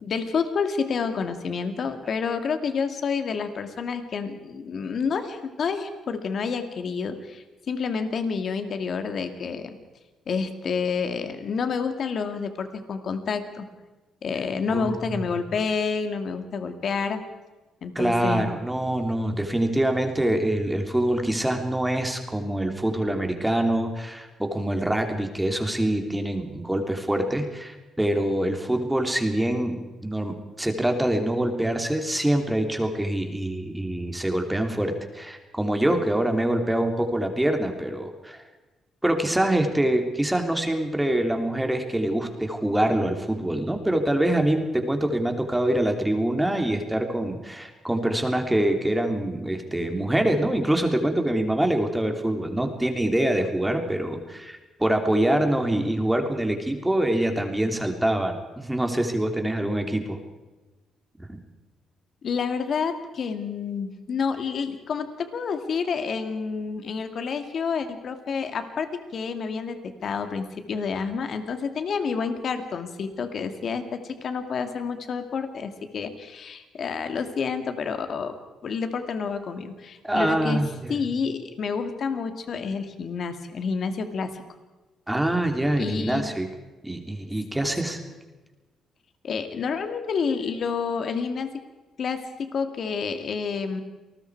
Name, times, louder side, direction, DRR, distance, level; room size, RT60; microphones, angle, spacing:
voice 1, 0.0-9.8 10.3-13.7 14.2-17.2 17.8-18.6 62.2-78.3 78.6-80.6 80.9-84.3 85.8-86.3 89.2-91.6 92.0-93.8, left 5 dB, 55° left, 7 dB, 2.4 m, -29 dB
voice 2, 14.7-15.0 17.9-38.4 39.0-60.2 61.2-61.4 80.0-81.0 85.1-86.5 86.8-88.0, right 1 dB, 5° right, 4 dB, 3.0 m, -25 dB
28.0 x 19.5 x 4.8 m, 1.2 s
cardioid pair, 90°, 0 cm